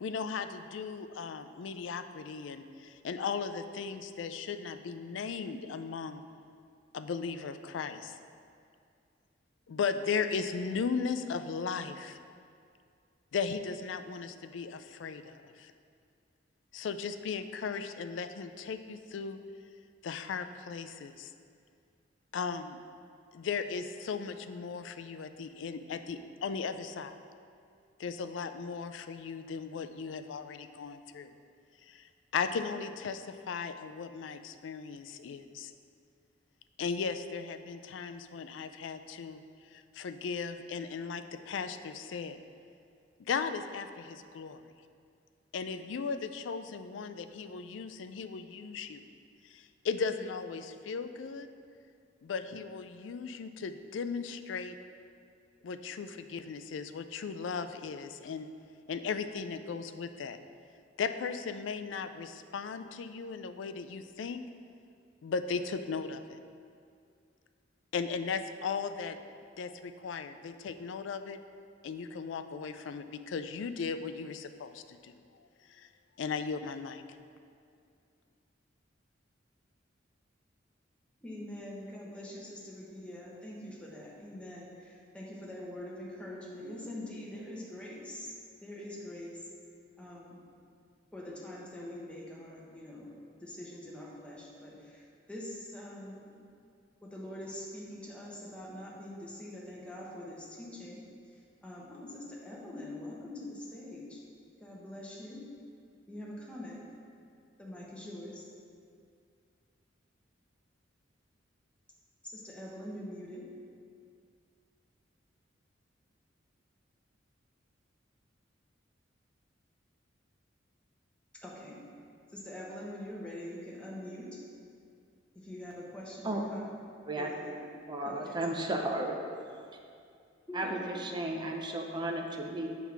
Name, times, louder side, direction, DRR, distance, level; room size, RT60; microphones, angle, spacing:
voice 1, 0.0-6.2 6.9-8.2 9.7-12.2 13.3-15.7 16.7-19.4 20.0-21.3 22.3-22.8 23.3-27.2 28.0-31.3 31.8-35.7 36.8-39.4 39.7-42.4 43.3-44.7 45.5-49.1 49.4-51.5 52.2-54.8 55.6-58.5 58.9-60.4 61.0-64.4 65.2-66.4 67.9-69.2 69.6-71.4 71.8-75.9 76.2-77.0, left 5 dB, 75° left, 10 dB, 0.4 m, -37 dB
voice 2, 81.2-88.3 88.6-89.4 90.0-90.4 91.1-93.1 93.4-96.4 97.0-101.0 101.3-104.2 104.6-105.4 106.1-106.8 107.6-108.4 112.2-113.4 121.4-121.8 122.3-124.4 125.3-126.6 127.2-127.6 128.0-128.4 130.5-131.0, left 1 dB, 5° left, -5 dB, 1.1 m, -44 dB
voice 3, 127.9-129.2 130.5-132.7, right 1 dB, 25° right, 2 dB, 0.6 m, -34 dB
7.3 x 3.5 x 6.0 m, 2.3 s
head